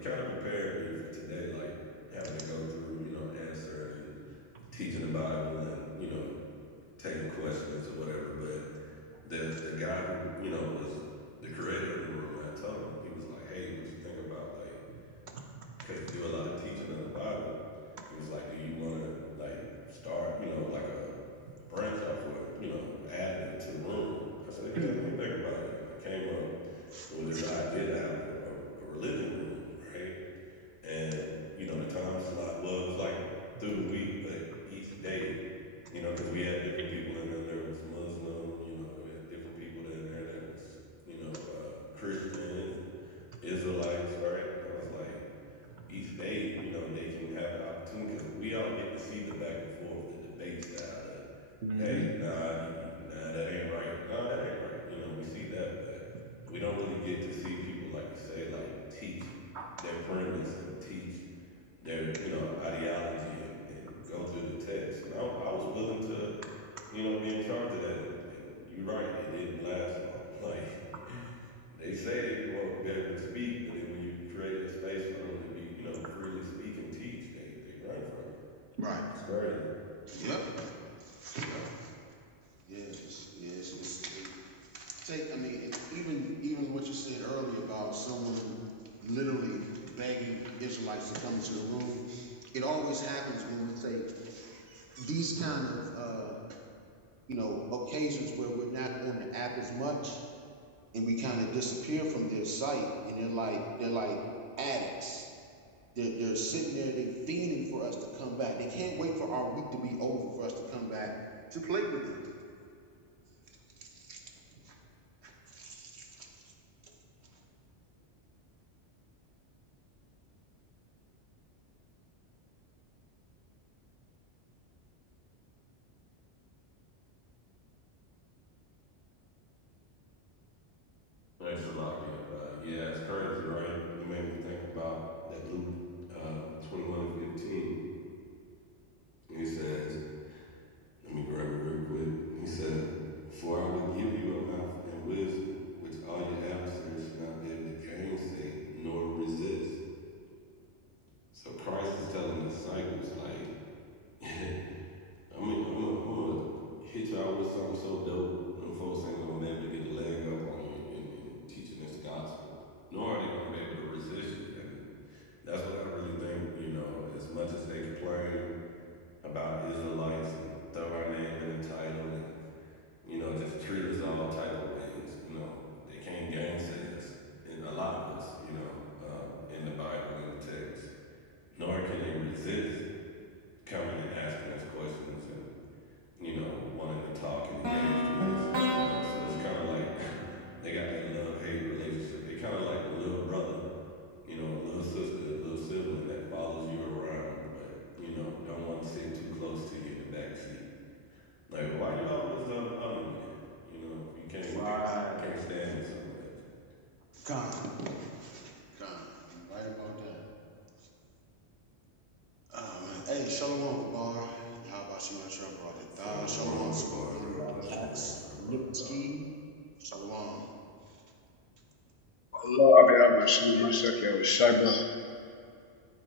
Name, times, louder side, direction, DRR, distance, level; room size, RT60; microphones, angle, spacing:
voice 1, 0.0-1.8 2.1-4.4 4.7-6.4 7.0-9.0 9.2-11.0 11.4-14.8 15.8-17.6 18.1-19.6 19.9-21.2 21.7-30.1 30.8-31.3 31.6-33.2 33.6-35.4 35.9-40.8 41.1-45.2 45.9-51.2 51.8-56.0 56.4-59.3 59.8-61.2 61.8-66.4 66.9-71.3 71.7-78.4 79.3-79.7 131.4-135.0 135.2-135.8 136.1-137.7 139.3-140.0 140.2-140.5 141.0-142.9 143.3-149.8 151.3-153.5 154.2-154.9 155.3-156.5 156.8-162.5 162.9-168.5 169.2-172.3 173.0-177.1 177.4-180.9 181.5-182.8 183.7-185.5 186.2-193.6 194.2-200.6 201.1-201.2 201.5-203.4 203.6-204.8 205.2-206.3 215.7-219.0, left 1 dB, 80° left, -5 dB, 2.2 m, -37 dB
voice 2, 14.9-15.9 18.0-18.1 24.7-25.0 26.9-27.6 35.8-35.9 41.3-41.5 43.3-43.4 45.6-46.0 51.6-52.1 56.1-56.5 59.2-59.8 66.8-66.9 73.7-73.8 78.8-79.1 80.1-80.7 81.0-81.9 82.7-88.6 89.0-96.6 97.3-100.2 100.9-104.2 104.6-105.3 105.9-111.1 111.5-112.2 113.8-114.2 114.6-114.8 115.2-116.3 116.8-116.9 204.4-205.3 207.1-210.3 212.5-219.3 219.8-220.5, right 2 dB, 70° right, 2 dB, 1.3 m, -36 dB
sound 1, 187.6-191.6, left 1 dB, 25° right, 1.0 m, -33 dB
voice 3, 222.3-224.8, left 4 dB, 45° left, 5 dB, 0.4 m, -22 dB
12.0 x 4.9 x 4.4 m, 2.4 s
omnidirectional pair, 1.2 m